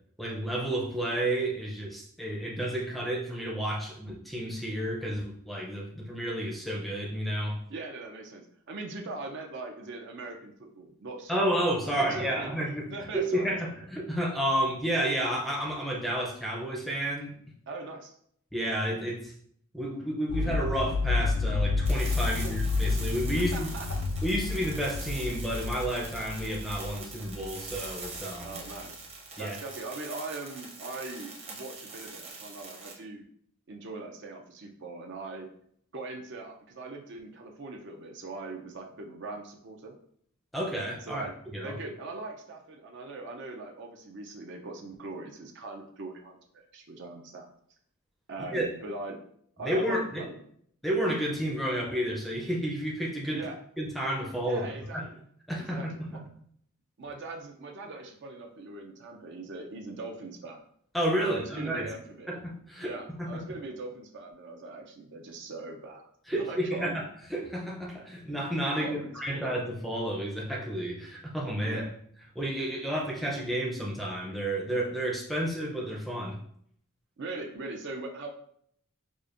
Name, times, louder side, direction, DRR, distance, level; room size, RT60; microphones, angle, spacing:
voice 1, 0.2-7.6 11.3-12.9 13.1-17.3 18.5-19.3 19.7-23.7 24.2-28.5 29.4-29.6 40.5-41.8 48.5-48.7 49.6-50.3 50.8-53.4 53.8-54.6 54.9-55.1 55.5-56.2 60.9-61.9 62.3-62.9 63.2-63.5 66.3-67.0 67.3-71.8 72.4-76.4, right 1 dB, ahead, -3 dB, 0.5 m, -31 dB
voice 2, 7.7-11.4 11.8-13.5 17.7-18.1 22.2-22.5 23.4-24.0 28.4-28.9 29.4-33.2 33.7-35.5 35.9-39.9 41.1-41.3 41.6-47.5 48.3-49.2 49.6-50.4 53.3-53.6 54.4-55.2 55.6-56.2 57.0-60.6 61.2-62.4 62.8-67.0 68.7-69.5 71.6-71.9 77.2-78.3, right 2 dB, 55° right, 2 dB, 0.5 m, -41 dB
sound 1, 20.3-28.5, left 3 dB, 75° left, 0.4 m, -30 dB
sound 2, 21.9-32.9, right 4 dB, 30° right, 0.8 m, -43 dB
4.9 x 2.5 x 2.5 m, 0.66 s
head